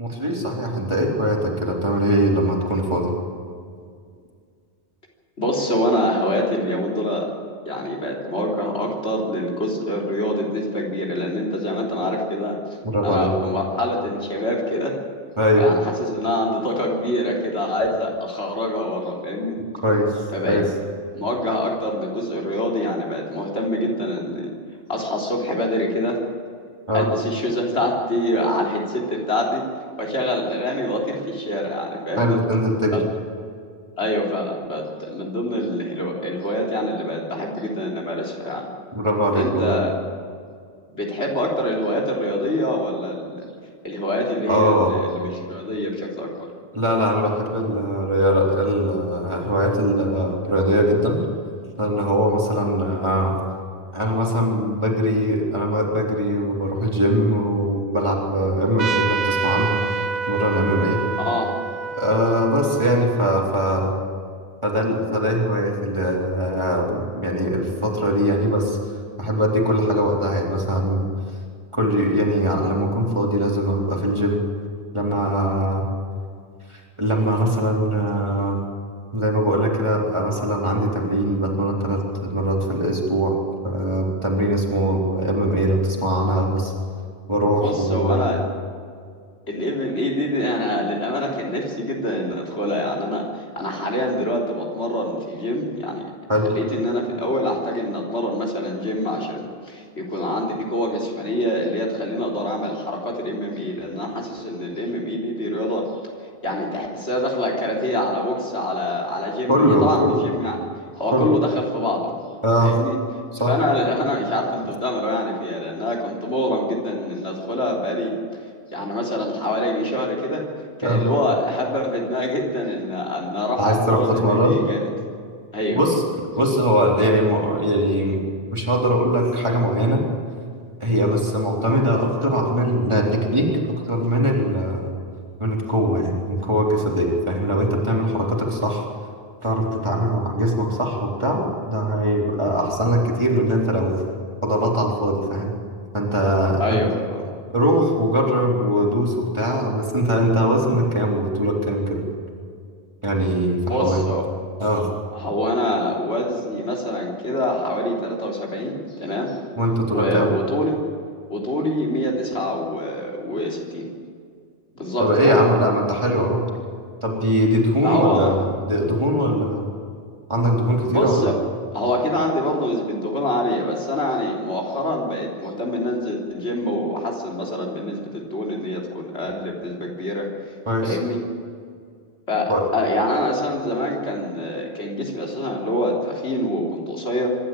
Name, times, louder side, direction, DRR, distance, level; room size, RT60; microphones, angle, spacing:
voice 1, 0.0-3.1 12.8-13.3 15.4-15.7 19.8-20.7 26.9-27.1 32.2-33.0 38.9-39.7 44.5-44.9 46.7-51.2 51.8-53.4 53.9-59.8 60.3-61.0 62.0-64.0 64.6-68.8 69.2-71.1 71.7-74.4 74.9-75.9 76.7-78.6 79.1-83.4 83.6-86.7 87.3-88.2 96.3-96.5 109.5-110.2 111.1-111.3 112.4-112.7 113.3-113.5 120.8-121.0 123.6-124.6 125.7-126.0 126.4-128.2 128.5-130.1 130.8-134.9 135.4-138.8 139.4-144.0 144.4-145.5 145.9-146.8 147.5-152.0 153.0-154.0 154.6-154.9 159.6-160.3 165.0-166.4 167.0-169.7 170.3-171.3 180.7-181.0 182.5-182.6, equal, 25° right, -2 dB, 3.9 m, -21 dB
voice 2, 5.4-7.3 7.7-12.6 13.0-15.0 15.6-19.6 20.3-20.6 21.1-24.5 24.9-26.2 26.9-29.6 30.0-32.4 32.9-33.0 34.0-38.6 39.4-39.9 40.9-43.4 43.8-46.3 61.2-61.5 87.6-88.4 89.5-96.0 96.5-105.9 106.4-110.6 111.0-112.1 112.6-113.0 113.5-118.2 118.7-120.4 120.8-124.9 125.5-125.8 146.6-147.2 153.6-154.2 155.1-159.4 159.9-160.8 161.3-163.9 164.8-165.3 167.8-168.3 170.8-171.3 171.7-180.3 180.8-181.2 182.3-187.3, left 1 dB, 70° left, -1 dB, 4.0 m, -25 dB
Trumpet, 58.8-63.9, right 5 dB, 45° right, 0.9 m, -27 dB
25.0 x 13.0 x 9.0 m, 2.2 s
omnidirectional pair, 1.1 m